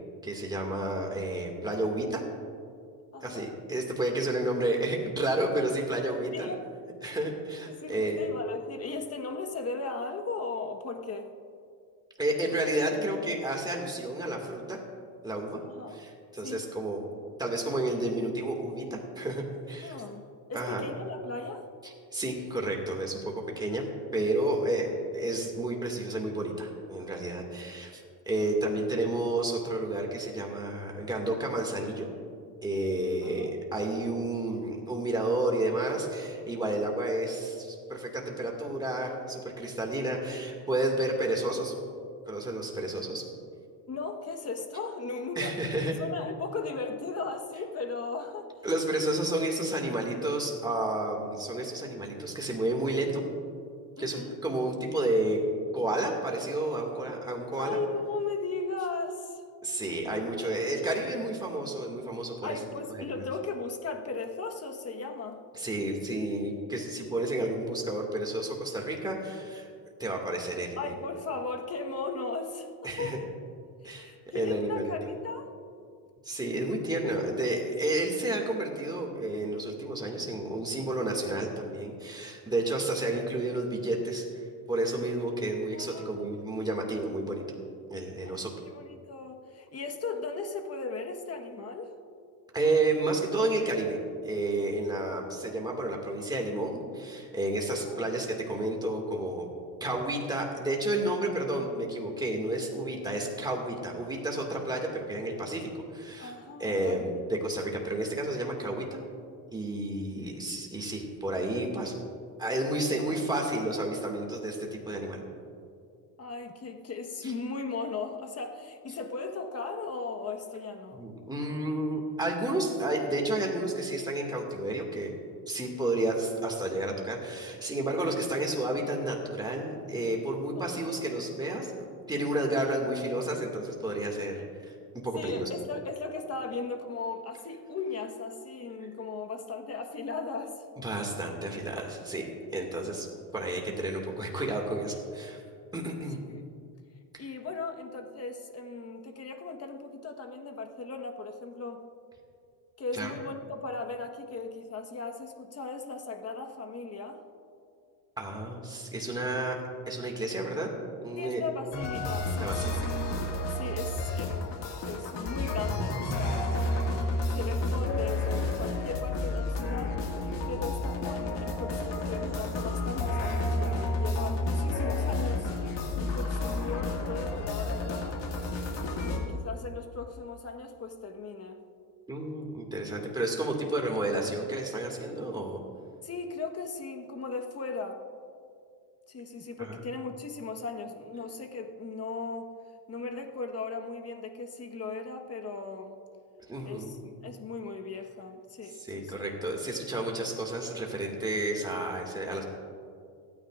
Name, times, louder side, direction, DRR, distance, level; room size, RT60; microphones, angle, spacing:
voice 1, 0.2-2.2 3.2-6.5 7.0-8.2 12.2-14.8 15.2-15.6 15.9-17.0 17.4-20.0 20.5-20.9 21.8-23.8 24.1-32.1 32.6-41.7 42.3-43.2 45.4-45.9 48.6-53.2 54.0-55.4 55.7-57.8 59.6-62.6 63.0-63.1 65.5-69.7 70.0-70.8 72.8-73.2 73.8-74.9 76.2-84.4 84.7-87.4 87.9-88.5 92.5-94.0 94.2-99.5 99.8-106.3 106.6-109.0 109.5-111.9 112.4-115.2 117.2-117.3 121.0-125.1 125.5-131.7 132.1-134.7 135.0-135.5 140.8-142.3 142.5-143.1 143.3-145.4 145.7-146.2 147.1-147.3 152.9-153.1 158.2-159.6 159.9-160.7 161.0-161.4 162.4-162.9 182.1-185.6 189.6-189.8 196.5-197.0 198.7-202.4, right 1 dB, 10° right, 0 dB, 2.1 m, -31 dB
voice 2, 3.1-3.5 4.5-4.6 6.3-6.7 7.1-7.2 7.7-11.3 12.9-13.4 15.6-16.0 16.4-16.6 19.8-21.7 23.4-23.8 33.2-33.5 43.9-45.6 46.0-48.5 54.0-54.4 57.6-59.4 62.4-65.4 70.8-73.3 73.8-75.5 76.8-77.7 85.7-86.4 88.2-91.9 97.9-98.1 106.2-107.1 113.0-113.3 116.2-121.0 130.6-131.0 135.1-140.6 146.3-146.4 147.2-151.8 152.8-157.2 161.2-162.9 163.5-166.8 167.3-170.0 170.5-175.5 176.0-178.2 179.0-181.6 186.0-188.0 189.1-192.5 192.9-196.0 196.6-199.3, left 4 dB, 30° left, 4 dB, 1.4 m, -37 dB
sound 1, 161.7-179.2, left 2 dB, 60° left, 2.1 m, -31 dB
28.5 x 9.5 x 2.5 m, 2.3 s
supercardioid pair, 100°, 48 cm